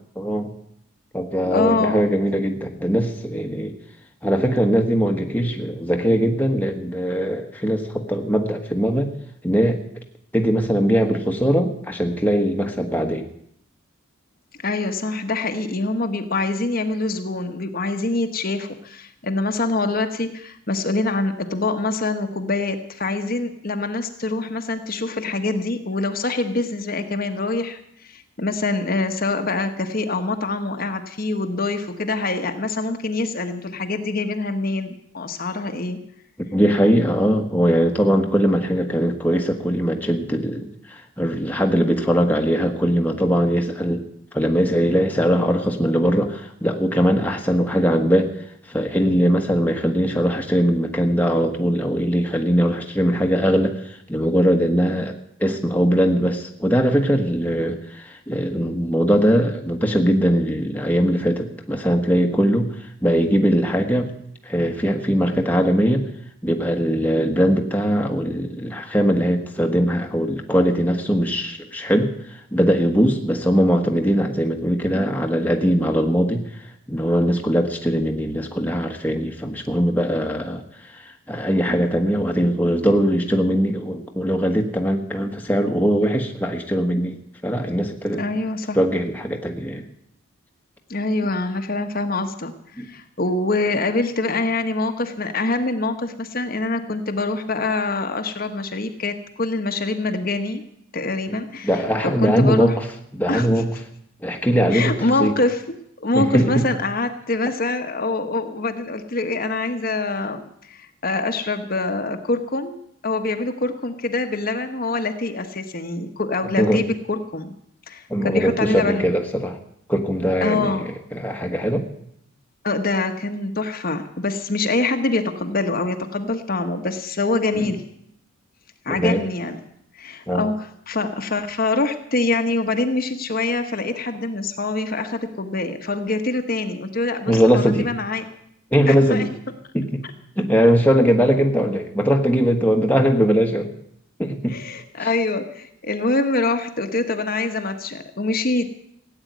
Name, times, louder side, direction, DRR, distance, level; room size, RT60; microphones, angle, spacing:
voice 1, 0.2-0.5 1.1-3.8 4.2-9.1 9.4-9.8 10.3-13.3 36.4-44.1 44.3-48.3 48.7-64.1 64.4-66.1 66.4-87.2 87.4-88.2 88.7-89.8 92.8-92.9 101.3-101.4 101.6-102.8 103.1-103.7 104.2-104.9 105.2-105.4 106.1-106.7 116.6-116.9 118.1-119.6 119.9-120.8 121.1-121.9 127.5-127.7 128.9-129.2 130.3-130.4 137.3-137.9 138.7-139.3 139.7-140.0 140.4-143.7 144.2-144.6 145.0-145.1, equal, 10° left, 2 dB, 1.3 m, -20 dB
voice 2, 1.5-2.1 14.6-36.1 88.2-88.8 90.9-100.6 100.9-101.7 102.0-102.7 103.3-103.6 104.7-105.6 106.0-117.5 117.9-119.0 120.4-120.8 122.6-127.8 128.8-129.6 130.0-138.3 138.9-139.3 144.5-148.8, left 3 dB, 45° left, 6 dB, 1.2 m, -25 dB
16.5 x 8.9 x 9.3 m, 0.71 s
head